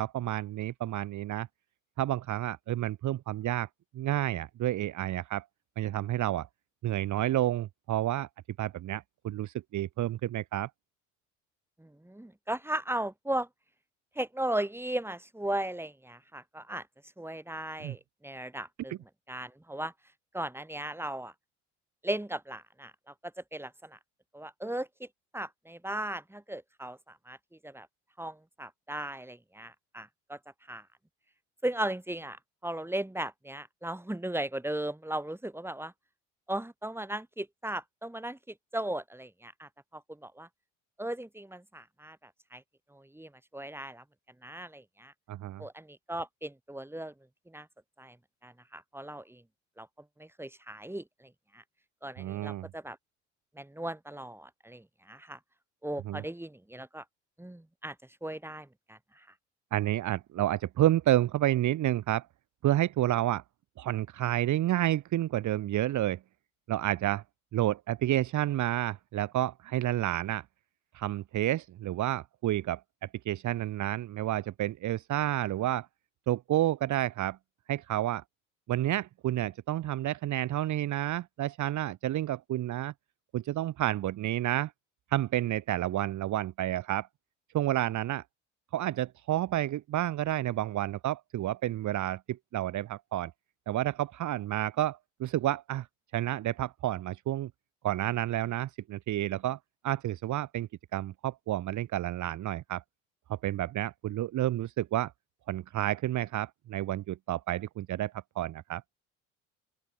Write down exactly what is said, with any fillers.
ประมาณนี้ประมาณนี้นะถ้าบางครั้งอะเออมันเพิ่มความยากง่ายอะด้วยเอไออะครับมันจะทำให้เราอะเหนื่อยน้อยลงเพราะว่าอธิบายแบบเนี้ยคุณรู้สึกดีเพิ่มขึ้นไหมครับอืมก็ถ้าเอาพวกเทคโนโลยีมาช่วยอะไรอย่างเงี้ยค่ะก็อาจจะช่วยได้ในระดับหนึ่งเหมือนกันเพราะว่าก่อนหน้าเนี้ยเราอะเล่นกับหลานอะเราก็จะเป็นลักษณะเหมือนกับว่าเออคิดศัพท์ในบ้านถ้าเกิดเขาสามารถที่จะแบบท่องศัพท์ได้อะไรอย่างเงี้ยอะก็จะผ่านซึ่งเอาจริงๆอะพอเราเล่นแบบเนี้ยเราเหนื่อยกว่าเดิมเรารู้สึกว่าแบบว่า โอ้ต้องมานั่งคิดศัพท์ต้องมานั่งคิดโจทย์อะไรอย่างเงี้ยอะแต่พอคุณบอกว่าเออจริงๆมันสามารถแบบใช้เทคโนโลยีมาช่วยได้แล้วเหมือนกันนะอะไรอย่างเงี้ยอะฮะโอ้อันนี้ก็เป็นตัวเลือกหนึ่งที่น่าสนใจเหมือนกันน่ะค่ะเพราะเราเองเราก็ไม่เคยใช้อะไรอย่างเงี้ยก่อนหอืน้านี้เรามก็จะแบบ manual ตลอดอะไรอย่างเงี้ยค่ะโอ้อือฮึ พอได้ยินอย่างงี้แล้วก็อืมอาจจะช่วยได้เหมือนกันน่ะค่ะอันนี้อาจเราอาจจะเพิ่มเติมเข้าไปนิดหนึ่งครับเพื่อให้ตัวเราอะผ่อนคลายได้ง่ายขึ้นกว่าเดิมเยอะเลยเราอาจจะโหลดแอปพลิเคชันมาแล้วก็ให้หลานๆน่ะทำเทสต์หรือว่าคุยกับแอปพลิเคชันนั้นๆไม่ว่าจะเป็น Elsa หรือว่า Togo ก็ได้ครับให้เขาอะวันเนี้ยคุณน่ะจะต้องทำได้คะแนนเท่านี้นะและฉันน่ะจะเล่นกับคุณนะคุณจะต้องผ่านบทนี้นะทำเป็นในแต่ละวันละวันไปอะครับช่วงเวลานั้นน่ะ เขาอาจจะท้อไปบ้างก็ได้ในบางวันแล้วก็ถือว่าเป็นเวลาที่เราได้พักผ่อนแต่ว่าถ้าเขาผ่านมาก็รู้สึกว่าอะฉันน่ะได้พักผ่อนมาช่วงก่อนหน้านั้นแล้วนะสิบนาทีแล้วก็อาถือเสียว่าเป็นกิจกรรมครอบครัวมาเล่นกับหลานๆหน่อยครับพอเป็นแบบเนี้ยคุณรเริ่มรู้สึกว่าผ่อนคลายขึ้นไหมครับในวันหยุดต่อไปที่คุณจะได้พักผ่อนอะครับ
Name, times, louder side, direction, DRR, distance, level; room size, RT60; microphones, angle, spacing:
voice 1, 0.0-1.5 2.0-3.7 3.9-5.4 5.8-6.5 6.8-8.3 8.6-10.7 17.8-18.0 18.9-19.0 45.3-45.6 52.2-52.7 56.1-56.2 59.7-62.3 62.6-63.4 63.8-66.2 66.7-67.2 67.5-70.4 70.9-75.9 76.3-77.4 77.7-78.2 78.7-82.9 83.3-84.7 85.1-87.1 87.5-88.2 88.7-93.3 93.7-95.9 96.1-97.5 97.8-99.6 99.8-102.8 103.3-105.1 105.5-108.8, right 13 dB, 50° right, 1.9 m, -30 dB
voice 2, 11.8-13.5 14.2-16.9 17.2-18.9 19.3-19.9 20.3-21.3 22.0-23.1 23.5-24.0 24.3-25.1 25.3-27.4 27.6-27.9 28.2-30.4 30.7-30.8 31.6-35.9 36.5-40.5 41.0-42.2 42.5-42.6 42.9-44.0 44.4-45.1 45.6-47.1 47.5-47.7 48.0-48.2 48.4-49.4 49.8-49.9 50.2-51.6 52.0-53.0 53.5-55.4 55.8-57.0 57.4-57.9 58.2-59.3, right 1 dB, 5° right, 7.7 m, -37 dB
open air
hypercardioid pair, 60°, 36 cm